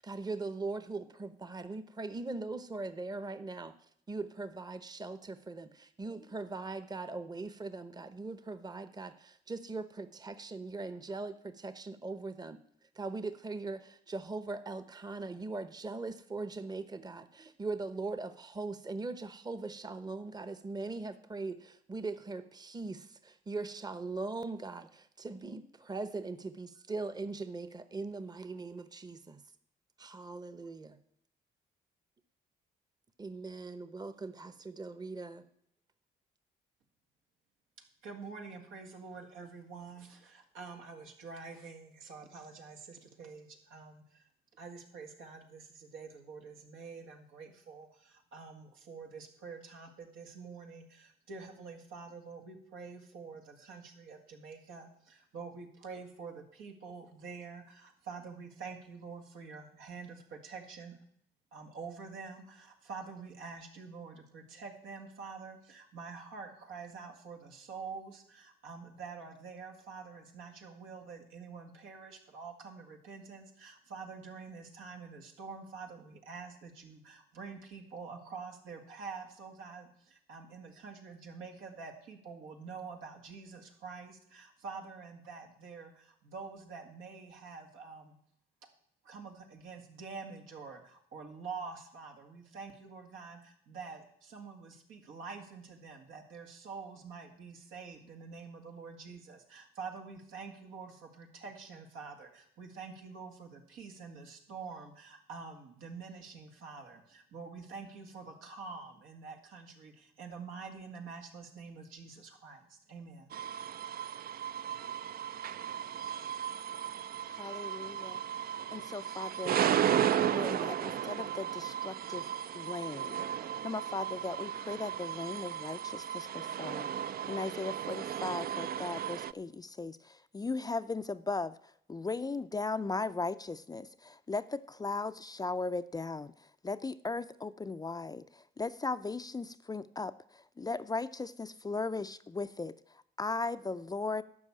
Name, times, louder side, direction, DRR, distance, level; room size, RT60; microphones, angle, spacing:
voice 1, 0.0-3.7 4.1-12.6 13.0-29.4 30.0-31.0 33.2-35.4, right 3 dB, 20° right, 12 dB, 0.8 m, -40 dB
voice 2, 38.0-61.0 61.5-88.2 89.0-113.3, right 5 dB, 85° right, 3 dB, 2.0 m, -47 dB
sound 1, 113.3-129.3, right 10 dB, 50° right, 0.4 m, -35 dB
voice 3, 117.3-118.2 118.7-119.6 120.0-123.2 123.6-126.9 127.3-131.6 131.9-142.7 143.2-144.2, left 3 dB, 20° left, 13 dB, 0.4 m, -37 dB
12.0 x 5.4 x 8.6 m, 0.68 s
cardioid pair, 90°, 20 cm